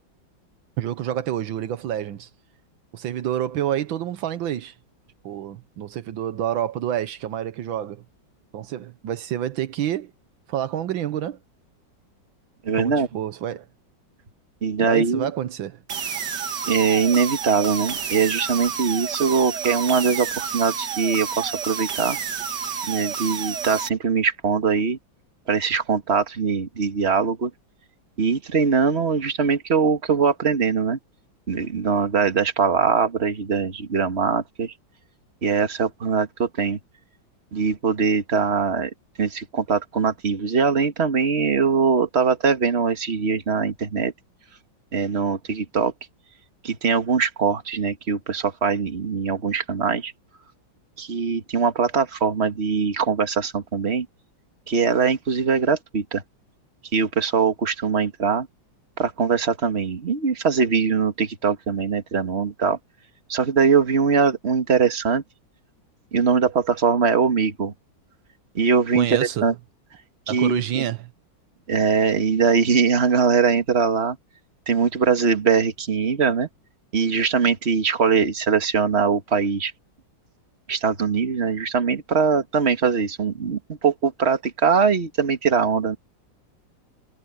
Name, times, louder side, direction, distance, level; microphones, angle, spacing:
voice 1, 0.8-2.3 2.9-4.7 5.2-8.0 8.5-10.1 10.5-11.4 12.8-13.7 14.8-15.8 68.9-69.5 70.3-71.1, right 11 dB, 85° right, 1.7 m, -28 dB
voice 2, 12.7-13.1 14.6-15.3 16.7-22.2 22.9-25.0 25.5-27.5 28.2-31.0 31.5-34.7 35.4-36.8 37.5-38.9 39.2-44.1 44.9-45.9 46.6-50.1 51.0-54.1 54.7-56.2 56.9-58.5 59.0-62.8 63.3-65.2 66.1-67.7 68.6-69.5 70.3-70.8 71.7-74.2 74.7-76.5 76.9-79.7 80.7-86.0, right 5 dB, 35° right, 1.9 m, -22 dB
sound 1, 15.9-23.9, right 7 dB, 60° right, 2.1 m, -30 dB
omnidirectional pair, 2.1 m